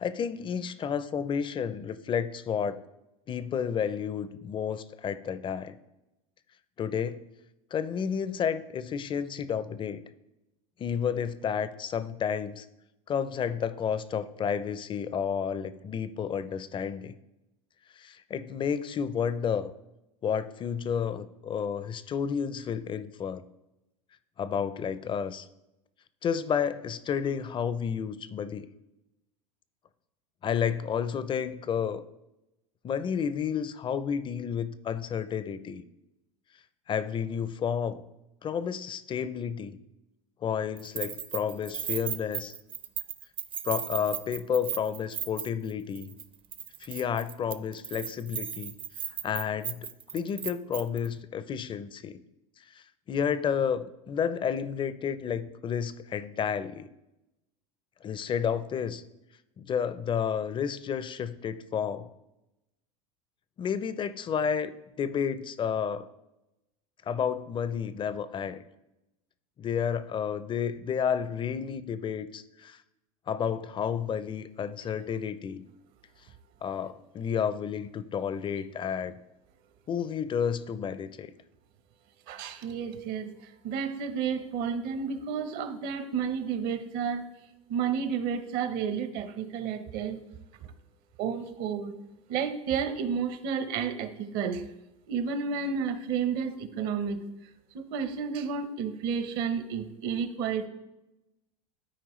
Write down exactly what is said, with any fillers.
I think each transformation reflects what people valued most at the time. Today, convenience and efficiency dominate, even if that sometimes comes at the cost of privacy or like deeper understanding. It makes you wonder what future uh, historians will infer about like us just by studying how we use money. I like also think uh, money reveals how we deal with uncertainty. Every new form promised stability. Coins like promise fairness, pro- uh, paper promise portability, fiat promise flexibility, and digital promised efficiency. Yet uh, none eliminated like risk entirely. Instead of this, ju- the risk just shifted form. Maybe that's why debates uh, about money never end. They are uh, they they are really debates about how money uncertainty uh, we are willing to tolerate and who we trust to manage it. Yes, yes, that's a great point, and because of that, money debates are money debates are really technical at their own core, like they are emotional and ethical, even when uh, framed as economics. So questions about inflation, in- inequality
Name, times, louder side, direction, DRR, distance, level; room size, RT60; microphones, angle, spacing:
voice 1, 0.0-2.8 3.3-5.8 6.8-7.2 7.7-10.0 10.8-12.7 13.1-17.1 18.0-19.7 20.2-23.4 24.4-25.5 26.2-28.7 30.4-32.0 32.8-35.8 36.9-38.0 38.4-39.8 40.4-42.5 43.6-46.2 46.8-49.9 50.1-52.2 52.7-56.9 58.0-59.0 59.6-62.1 63.6-66.1 67.1-68.6 69.6-72.8 73.3-75.6 76.6-79.2 79.9-81.3, left 7 dB, 25° left, 14 dB, 0.5 m, -31 dB
Keys jangling, 40.8-45.7 46.0-46.2 46.5-51.1, right 8 dB, 30° right, 0.6 m, -36 dB
voice 2, 82.3-87.2 87.7-90.2 90.6-90.7 91.2-92.0 92.3-94.7 95.1-97.2 97.7-100.7, right 6 dB, 55° right, 10 dB, 0.9 m, -31 dB
13.0 x 4.5 x 3.1 m, 0.95 s
hypercardioid pair, 90°, 18 cm